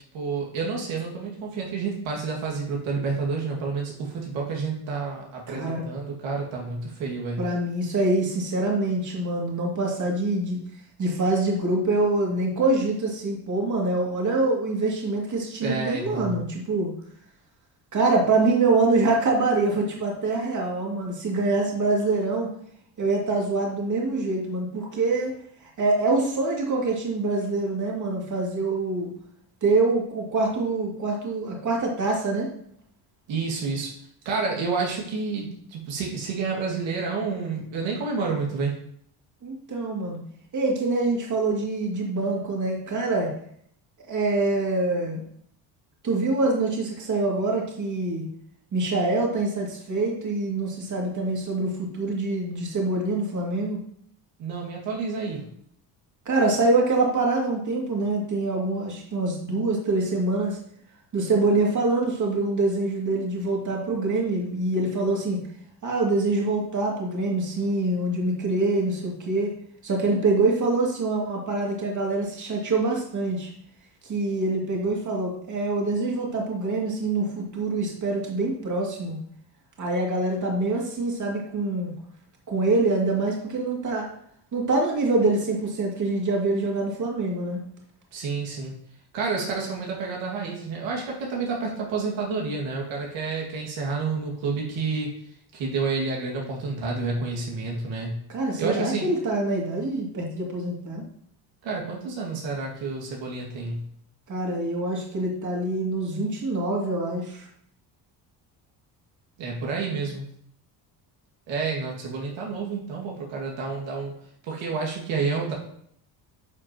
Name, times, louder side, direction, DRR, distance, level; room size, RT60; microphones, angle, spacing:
voice 1, 0.1-7.4 15.6-16.3 33.3-33.9 34.3-38.7 54.4-55.5 88.1-88.7 89.1-95.1 95.5-98.2 98.6-99.1 101.6-103.8 109.4-110.3 111.5-114.1 114.5-115.5, right 4 dB, 75° right, -2 dB, 2.1 m, -29 dB
voice 2, 5.5-5.8 7.4-10.6 11.0-16.9 17.9-22.5 23.0-25.3 25.8-29.1 29.6-32.5 39.4-40.2 40.5-43.3 44.1-45.2 46.0-48.2 48.7-53.8 56.3-60.6 61.1-65.4 65.8-69.5 69.8-73.5 74.1-79.2 79.8-81.9 82.5-84.1 84.5-87.6 98.3-101.0 104.3-107.5, right 2 dB, 40° right, -1 dB, 2.4 m, -25 dB
10.5 x 5.2 x 2.9 m, 0.67 s
supercardioid pair, 85°, 46 cm